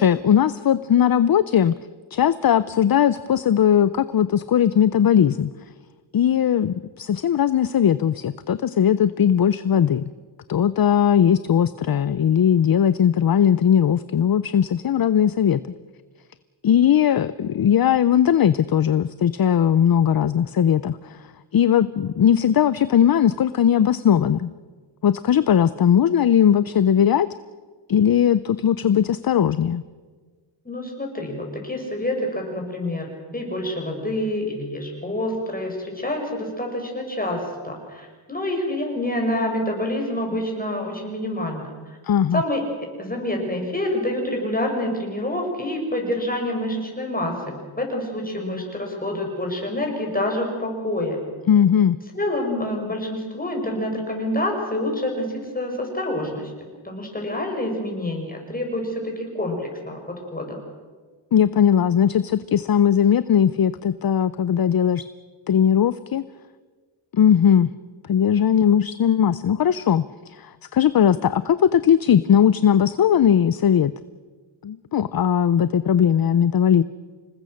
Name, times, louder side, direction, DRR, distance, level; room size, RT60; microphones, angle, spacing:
voice 1, 0.0-1.8 2.1-5.5 6.1-10.1 10.5-15.6 16.6-21.3 21.5-24.5 25.0-27.3 27.9-29.8 42.0-42.4 51.5-52.0 61.3-65.0 65.5-66.2 67.1-67.7 68.1-73.9 74.6-76.8, left 9 dB, 50° left, 15 dB, 0.6 m, -19 dB
voice 2, 30.6-42.0 42.3-51.2 52.1-56.5 56.8-60.6, left 1 dB, 20° left, 1 dB, 6.3 m, -27 dB
26.5 x 20.0 x 6.5 m, 1.4 s
wide cardioid pair, 85°, 47 cm